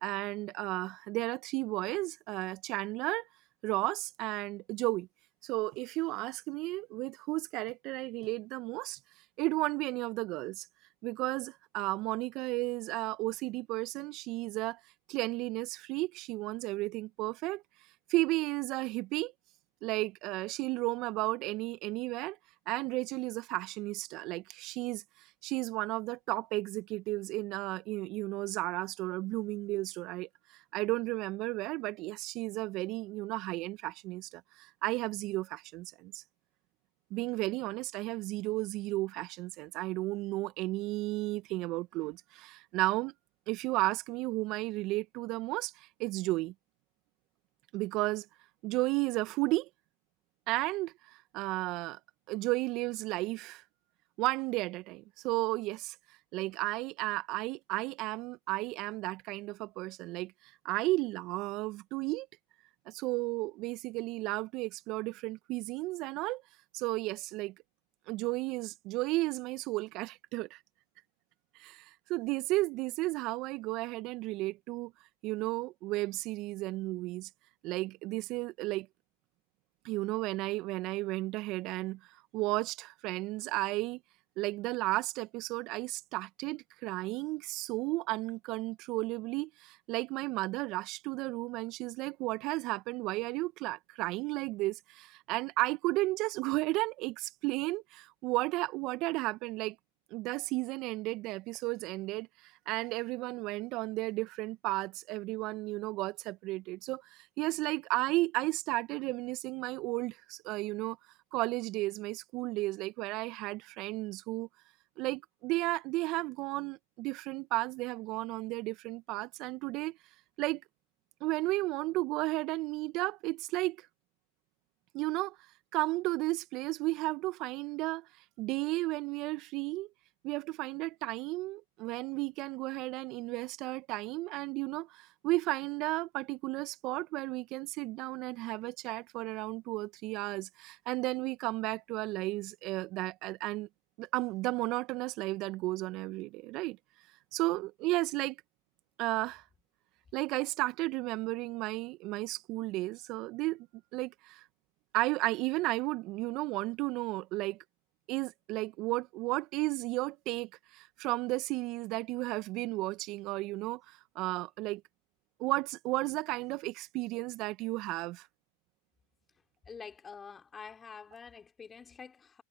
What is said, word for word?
and uh, there are three boys, uh, Chandler, Ross, and Joey. So if you ask me with whose character I relate the most, it won't be any of the girls, because uh, Monica is a O C D person. She's a cleanliness freak. She wants everything perfect. Phoebe is a hippie, like uh, she'll roam about any anywhere. And Rachel is a fashionista, like she's she's one of the top executives in uh you, you know Zara store or Bloomingdale store. I i don't remember where, but yes, she's a very, you know high end fashionista. I have zero fashion sense. Being very honest, I have zero zero fashion sense. I don't know anything about clothes. Now, if you ask me whom I relate to the most, it's Joey, because Joey is a foodie, and uh, Joey lives life one day at a time. So yes, like I, uh, I, I am, I am that kind of a person. Like I love to eat, so basically love to explore different cuisines and all. So yes, like Joey is Joey is my soul character. So this is this is how I go ahead and relate to, you know web series and movies. Like this is like, you know when i when i went ahead and watched Friends, I, like the last episode, I started crying so uncontrollably. Like my mother rushed to the room and she's like, what has happened, why are you cla crying like this? And I couldn't just go ahead and explain what ha- what had happened. Like the season ended, the episodes ended, and everyone went on their different paths. Everyone, you know got separated. So yes, like i i started reminiscing my old, uh, you know college days, my school days, like where I had friends who, like they are they have gone different paths, they have gone on their different paths. And today, like when we want to go ahead and meet up, it's like, you know come to this place, we have to find a day when we are free. We have to find a time when we can go ahead and invest our time, and you know we find a particular spot where we can sit down and have a chat for around two or three hours, and then we come back to our lives, uh, that uh, and um, the monotonous life that goes on every day, right? So yes, like uh like I started remembering my my school days. So they, like I, I even I would, you know want to know, like is like what what is your take from the series that you have been watching, or you know uh like what's what's the kind of experience that you have? Like uh, I have an experience like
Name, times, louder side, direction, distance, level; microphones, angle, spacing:
voice 1, 0.0-3.3 3.6-5.1 5.4-9.0 9.4-10.7 11.0-14.8 15.1-17.6 18.1-19.3 19.8-22.4 22.7-36.2 37.1-43.1 43.5-46.5 47.7-48.3 48.6-49.7 50.5-52.0 52.3-53.6 54.2-62.3 62.8-66.4 66.7-67.5 68.1-70.6 71.5-74.9 75.2-77.3 77.6-78.9 79.8-84.0 84.4-99.8 100.1-111.0 111.3-114.5 115.0-119.9 120.4-120.6 121.2-123.9 124.9-125.4 125.7-128.1 128.4-129.9 130.2-143.7 144.0-146.8 147.3-148.4 149.0-149.4 150.1-153.7 153.9-154.4 154.9-157.6 158.1-164.8 165.4-168.3, right 20 dB, 45° right, 1.6 m, -33 dB
voice 2, 169.7-172.4, left 6 dB, 20° left, 3.5 m, -47 dB
hypercardioid pair, 100°, 0 cm